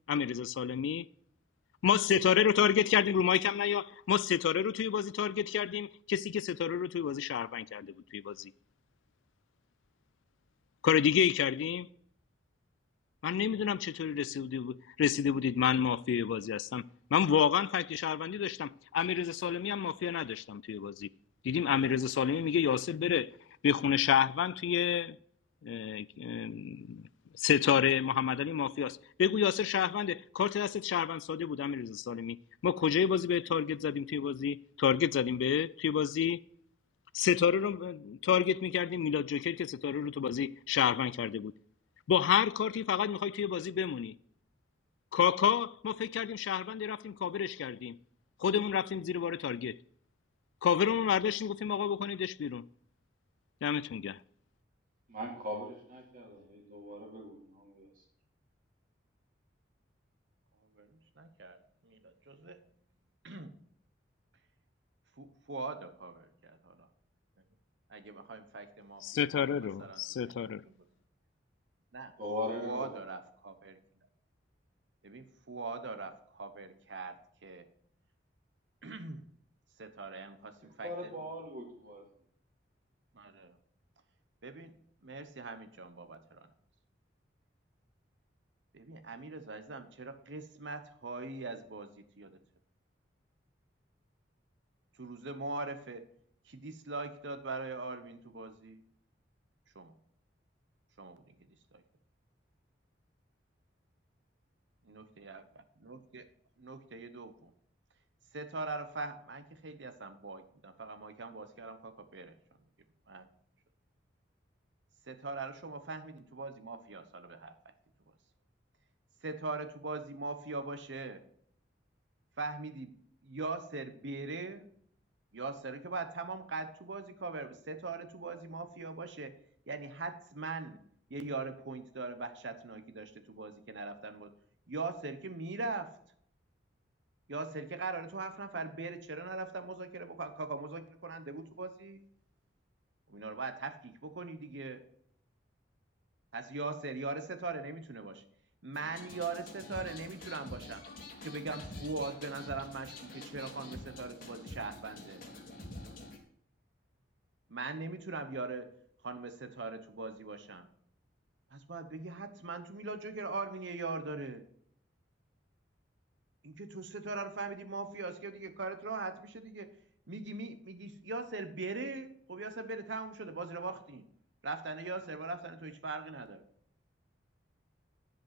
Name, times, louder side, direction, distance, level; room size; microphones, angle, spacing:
voice 1, 0.1-1.1 1.8-8.5 10.8-11.9 13.2-16.8 17.1-21.1 21.4-23.3 23.6-25.2 25.6-27.0 27.3-32.4 32.6-36.4 37.1-41.5 42.1-44.1 45.1-48.0 48.4-49.8 50.6-52.6 53.6-54.2 69.0-70.6, left 8 dB, 80° left, 0.3 m, -29 dB
voice 2, 55.1-57.9 72.2-72.9 80.8-82.0, left 1 dB, 50° right, 2.5 m, -40 dB
voice 3, 60.7-61.6 61.8-62.6 63.2-63.5 65.2-66.9 67.9-70.8 71.9-72.1 72.5-73.8 75.0-77.7 78.8-79.2 79.8-81.3 83.1-83.6 84.4-86.4 88.7-92.4 95.0-96.0 96.5-98.8 99.7-99.9 101.0-101.3 101.7-101.8 104.9-106.3 106.6-107.5 108.3-112.4 113.1-113.3 115.1-117.5 119.2-121.2 122.4-122.9 123.2-124.7 125.3-129.3 129.7-130.8 131.1-134.3 134.7-136.0 137.3-142.0 143.1-144.8 146.3-148.2 148.6-150.8 151.2-155.2 157.5-158.7 159.0-160.7 161.5-164.4 166.4-169.7 170.1-174.0 174.4-176.4, right 3 dB, 75° right, 1.0 m, -41 dB
sound 1, 148.7-156.2, left 2 dB, 55° left, 2.1 m, -47 dB
10.5 x 5.3 x 6.0 m
head